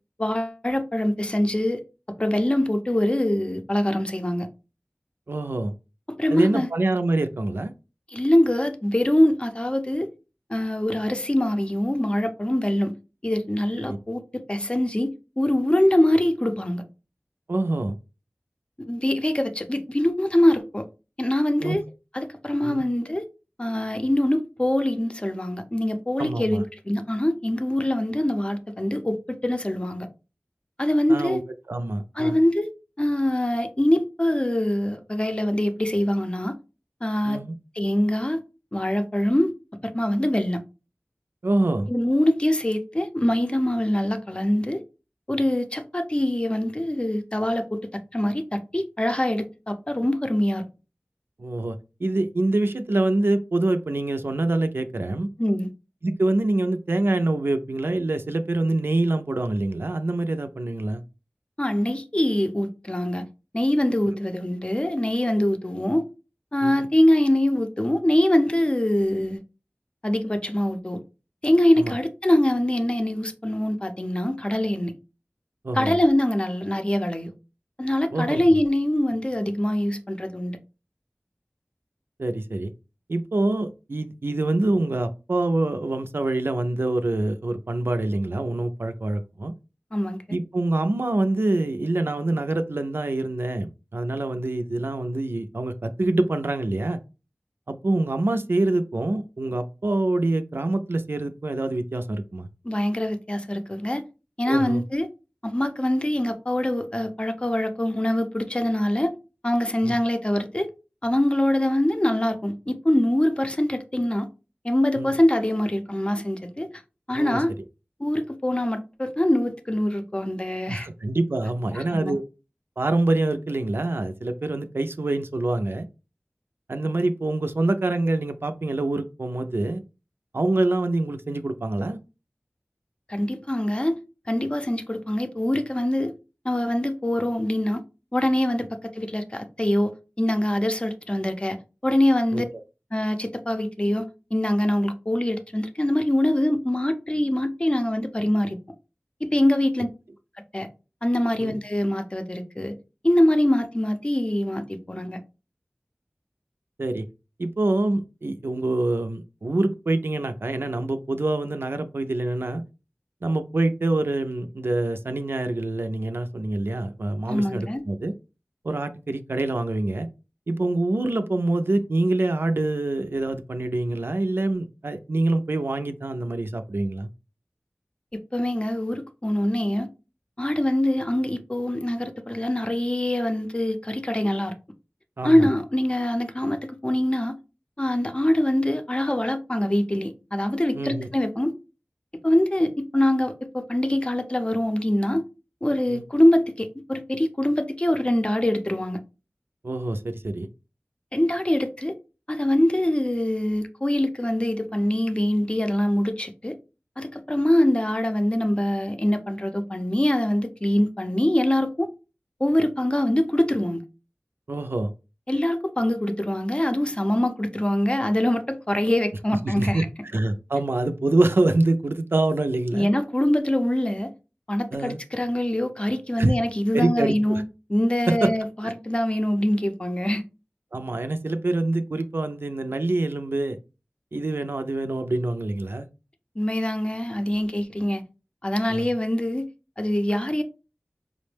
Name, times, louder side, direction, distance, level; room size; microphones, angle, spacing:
voice 1, 0.2-1.8 2.2-4.5 6.1-6.7 8.1-10.1 10.5-12.9 13.2-15.1 15.4-16.8 18.8-20.8 21.2-21.8 22.1-23.2 23.6-30.1 30.8-31.4 32.2-32.7 33.0-36.5 37.0-37.4 37.8-38.4 38.7-39.5 39.8-40.6 41.9-44.8 45.3-47.8 48.1-50.7 55.4-55.7 61.6-63.3 63.5-66.1 66.5-69.4 70.0-71.0 71.4-74.9 75.7-77.3 77.8-80.6 89.9-90.2 102.6-104.0 104.4-105.1 105.4-109.1 109.4-110.7 111.0-114.3 114.6-116.7 117.1-117.5 118.0-120.9 121.7-122.2 133.1-134.0 134.3-136.1 136.4-137.8 138.1-138.7 138.9-142.4 142.9-148.6 149.2-149.9 150.5-150.7 151.0-152.7 153.0-155.2 167.3-167.8 178.1-179.9 180.4-184.6 185.2-187.3 187.8-191.5 192.2-195.2 195.6-199.0 201.1-202.0 202.3-206.6 207.0-211.9 212.4-213.8 215.3-219.9 222.7-224.1 224.5-227.4 227.7-230.2 236.4-238.0 238.4-239.4 239.8-240.4, left 1 dB, 25° left, 0.6 m, -24 dB
voice 2, 5.3-5.7 6.3-7.7 13.9-14.0 17.5-18.0 21.6-21.8 22.6-22.8 26.2-26.6 31.1-31.4 31.7-32.4 37.2-37.5 41.4-41.9 51.4-55.3 56.0-61.0 64.1-64.2 66.6-66.9 71.8-71.9 75.6-75.9 78.1-78.4 82.2-82.7 83.1-89.5 90.3-97.0 97.7-102.5 104.5-104.8 109.8-109.9 115.0-115.1 117.1-117.4 120.7-122.2 122.8-125.9 126.7-129.8 130.3-132.0 142.3-142.4 151.4-151.5 156.8-157.1 157.4-162.6 163.2-168.1 168.6-170.1 170.5-177.1 185.2-185.5 190.7-191.1 195.9-196.0 199.6-200.5 214.5-214.9 219.4-219.8 220.1-222.9 224.7-225.0 226.2-226.3 226.7-227.4 228.1-228.3 228.6-228.7 230.7-233.6 234.1-235.9 238.7-238.9, right 2 dB, 70° right, 0.4 m, -25 dB
5.0 x 2.1 x 3.3 m
wide cardioid pair, 50°, 4 cm